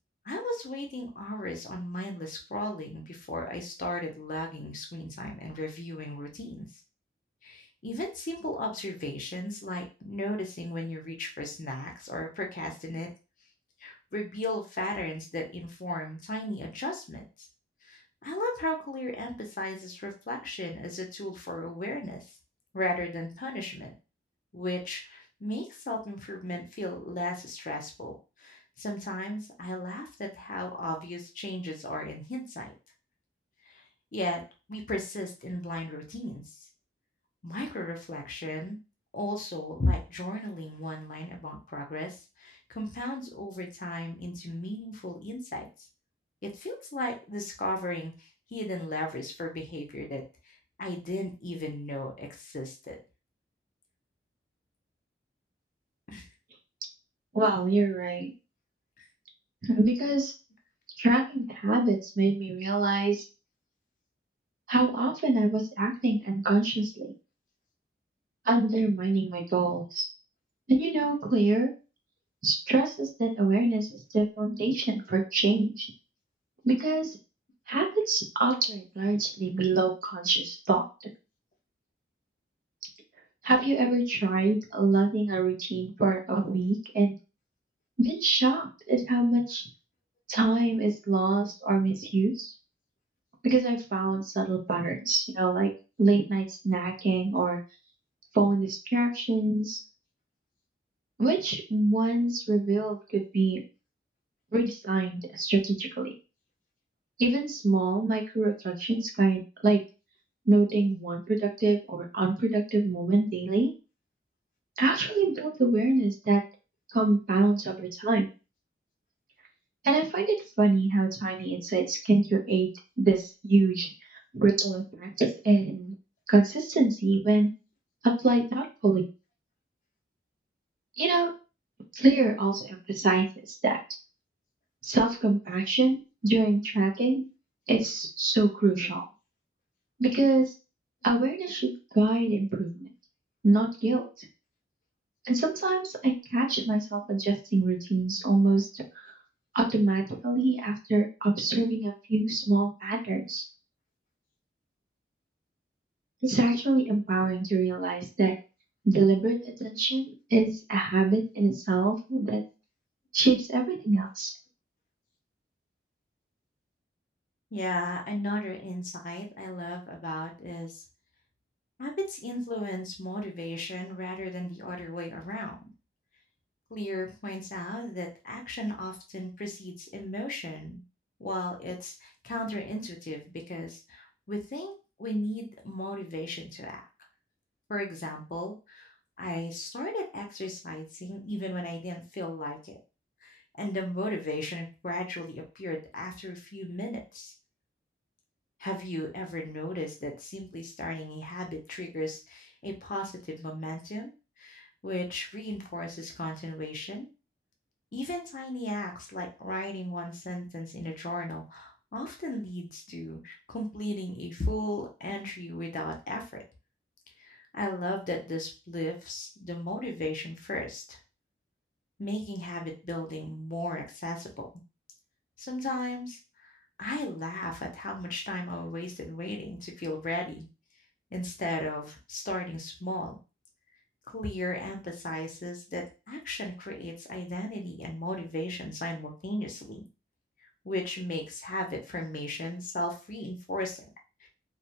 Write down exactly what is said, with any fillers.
I was waiting hours on mindless scrolling before I started logging screen time and reviewing routines. Even simple observations like noticing when you reach for snacks or procrastinate reveal patterns that inform tiny adjustments. I love how Clear emphasizes reflection as a tool for awareness rather than punishment, which makes self improvement feel less stressful. Sometimes I laugh at how obvious changes are in hindsight, yet we persist in blind routines. Micro reflection, also like journaling one line about progress, compounds over time into meaningful insights. It feels like discovering hidden levers for behavior that I didn't even know existed. Wow, you're right. Because tracking habits made me realize how often I was acting unconsciously, undermining my goals. And you know, Clear stresses that awareness is the foundation for change because habits operate largely below conscious thought. Have you ever tried logging a routine for a week and been shocked at how much time is lost or misused? Because I found subtle patterns, you know, like late night snacking or phone distractions, which once revealed could be redesigned strategically. Even small micro reflections, kind like noting one productive or unproductive moment daily, actually build awareness that compounds over time. And I find it funny how tiny insights can create this huge ripple effect in consistency when applied thoughtfully. You know, Clear also emphasizes that self compassion during tracking is so crucial because awareness should guide improvement, not guilt. And sometimes I catch myself adjusting routines almost automatically after observing a few small patterns. It's actually empowering to realize that deliberate attention is a habit in itself that shapes everything else. Yeah, another insight I love about is habits influence motivation rather than the other way around. Clear points out that action often precedes emotion, while it's counterintuitive because we think we need motivation to act. For example, I started exercising even when I didn't feel like it, and the motivation gradually appeared after a few minutes. Have you ever noticed that simply starting a habit triggers a positive momentum, which reinforces continuation? Even tiny acts like writing one sentence in a journal often leads to completing a full entry without effort. I love that this lifts the motivation first, making habit building more accessible. Sometimes I laugh at how much time I wasted waiting to feel ready instead of starting small. Clear emphasizes that action creates identity and motivation simultaneously, which makes habit formation self reinforcing.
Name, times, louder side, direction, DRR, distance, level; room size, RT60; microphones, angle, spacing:
voice 1, 0.2-6.7 7.4-13.1 13.8-17.5 17.8-22.3 22.7-23.9 24.5-32.7 33.7-33.8 34.1-34.4 34.7-36.5 37.4-38.8 39.1-45.7 46.4-53.0 56.1-56.3 59.0-59.1 167.5-170.8 171.8-175.6 176.7-180.8 181.2-184.7 185.0-186.8 187.7-192.8 193.2-197.3 198.6-204.1 204.4-207.1 207.9-216.4 217.2-221.0 222.0-224.5 225.4-226.5 226.8-230.5 231.1-233.2 234.1-239.8 240.6-243.8 244.2-244.3, left 1 dB, 45° left, 2 dB, 0.5 m, -36 dB
voice 2, 57.3-58.3 59.6-60.3 61.0-63.2 64.7-67.1 68.5-70.1 70.7-71.7 72.4-75.9 76.6-77.1 77.7-80.8 83.4-87.2 88.0-89.6 90.3-92.5 93.4-95.7 96.0-97.6 98.3-99.8 101.2-103.6 104.5-106.1 107.2-109.8 110.5-113.7 114.8-116.4 116.9-118.3 119.8-122.7 123.0-123.9 124.3-125.9 126.3-127.5 128.0-129.0 131.0-131.3 131.9-133.3 133.6-133.8 134.8-137.2 137.7-139.0 140.0-140.5 141.0-142.9 143.4-144.3 145.2-149.1 149.5-153.4 156.2-158.3 158.8-162.4 163.1-164.3, right 3 dB, 50° right, 1 dB, 0.5 m, -25 dB
2.2 x 2.1 x 2.7 m, 0.30 s
head